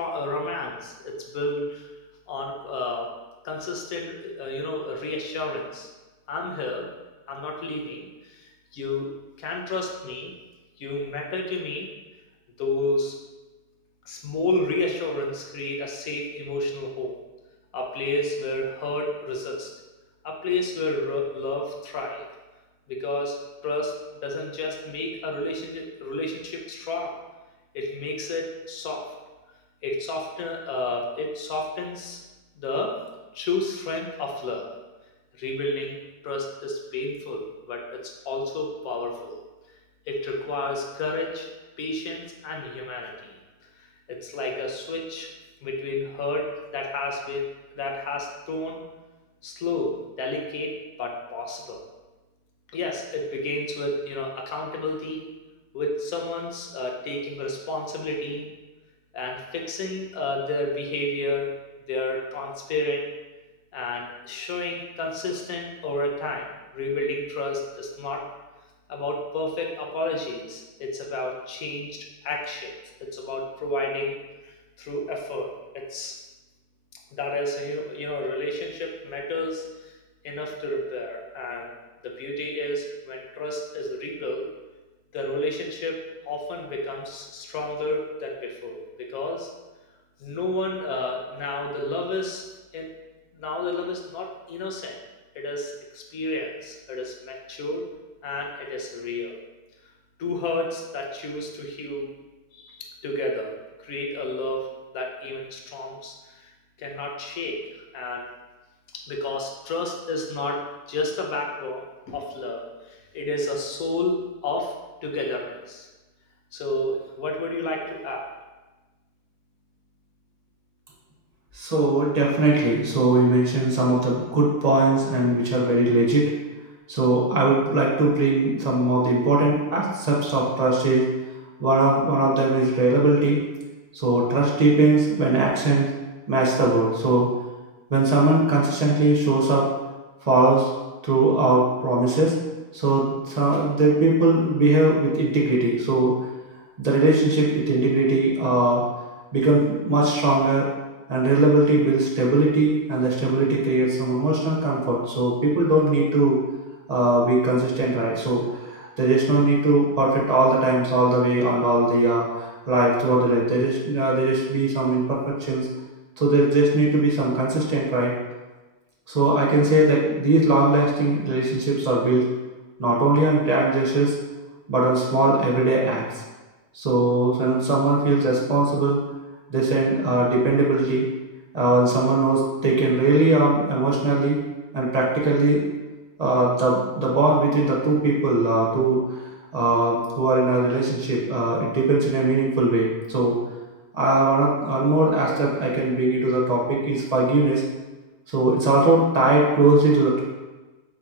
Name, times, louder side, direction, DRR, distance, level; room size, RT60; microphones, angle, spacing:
voice 1, 0.0-1.9 2.3-3.1 3.4-5.9 6.3-6.9 7.3-8.4 8.7-9.1 9.4-10.3 10.8-11.9 12.6-13.1 14.1-17.2 17.7-19.7 20.2-22.3 22.9-23.4 23.6-23.9 24.2-27.1 27.7-29.1 29.8-32.2 32.6-32.9 33.3-34.7 35.4-36.0 36.2-39.4 40.1-41.5 41.8-43.4 44.1-45.3 45.6-47.5 47.7-48.8 49.4-51.8 52.7-55.2 55.7-58.5 59.1-61.5 61.9-63.1 63.7-68.2 68.9-72.7 73.0-74.2 74.4-76.2 77.1-79.9 80.2-81.8 82.0-84.5 85.1-89.5 90.2-92.4 92.7-92.9 93.3-95.0 95.3-97.9 98.2-99.4 100.2-102.1 102.5-104.7 104.9-106.5 106.8-108.3 108.9-114.7 115.0-115.9 116.5-118.3, left 2 dB, 65° left, 0 dB, 1.1 m, -31 dB
voice 2, 121.5-126.3 126.9-131.1 131.6-133.4 133.9-135.9 136.3-137.3 137.9-139.7 140.2-140.7 141.0-142.4 142.7-146.1 146.8-148.8 149.3-150.7 151.1-156.4 156.9-165.7 166.2-168.1 169.1-172.2 172.8-174.2 174.7-176.0 176.7-179.0 179.5-181.0 181.5-184.4 184.7-185.6 186.2-189.2 189.5-193.4 193.9-197.6 198.3-200.2, right 2 dB, 40° right, -3 dB, 0.6 m, -20 dB
7.4 x 2.8 x 2.4 m, 1.2 s
omnidirectional pair, 1.7 m